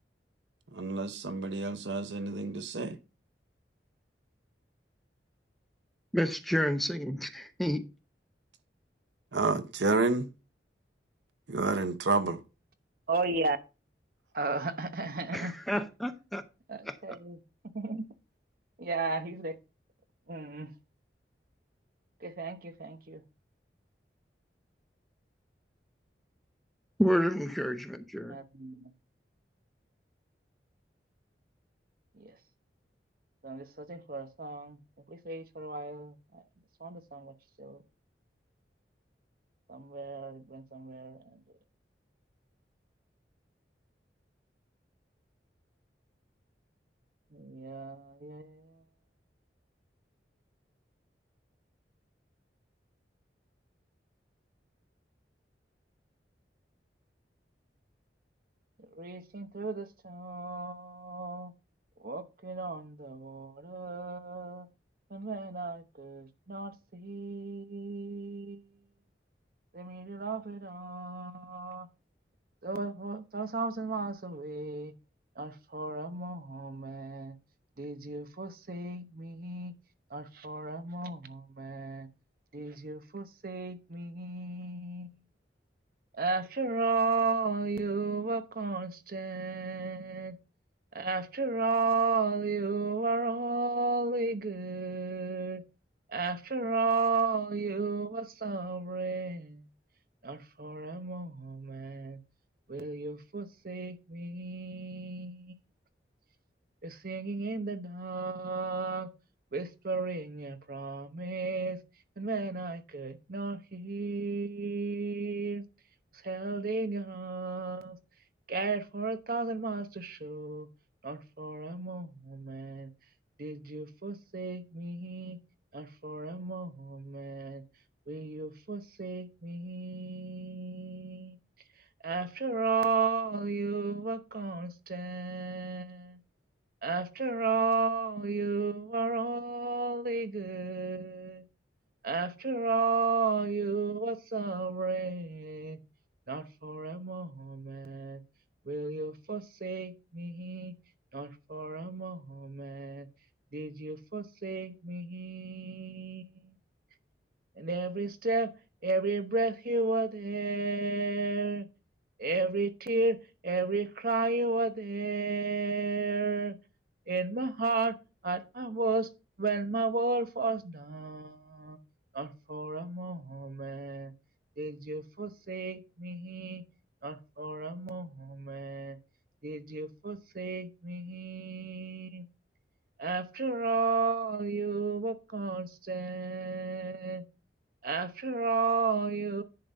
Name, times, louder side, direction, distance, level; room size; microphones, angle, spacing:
voice 1, 0.7-3.0 9.3-10.3 11.5-12.4, right 3 dB, 85° right, 0.8 m, -29 dB
voice 2, 6.1-7.8 15.3-16.4 16.9-17.0 27.0-28.3, equal, ahead, 0.6 m, -30 dB
voice 3, 13.1-13.6 14.3-15.6 16.7-17.4 17.7-18.1 18.8-19.6 20.3-20.7 22.2-23.2 28.3-28.9 32.2-32.4 33.4-34.8 35.1-36.4 36.8-37.8 39.7-41.4 47.3-48.8 58.9-61.5 62.0-64.7 65.1-68.6 69.7-71.9 72.6-74.9 75.4-77.4 77.8-79.7 80.1-82.1 82.5-85.1 86.1-90.4 90.9-95.6 96.1-99.6 100.2-102.2 102.7-105.6 106.8-109.1 109.5-111.8 112.2-115.6 116.1-118.0 118.5-120.7 121.0-122.9 123.4-125.4 125.7-127.6 128.1-131.4 132.0-136.2 136.8-141.5 142.0-145.8 146.3-148.2 148.6-150.7 151.1-153.1 153.5-156.6 157.6-158.5 158.8-161.7 162.2-166.6 167.1-168.0 168.2-169.1 169.4-171.8 172.1-174.1 174.6-176.6 177.0-179.0 179.4-182.3 183.0-187.2 187.8-189.4, right 3 dB, 55° right, 0.9 m, -34 dB
10.5 x 3.9 x 5.3 m
head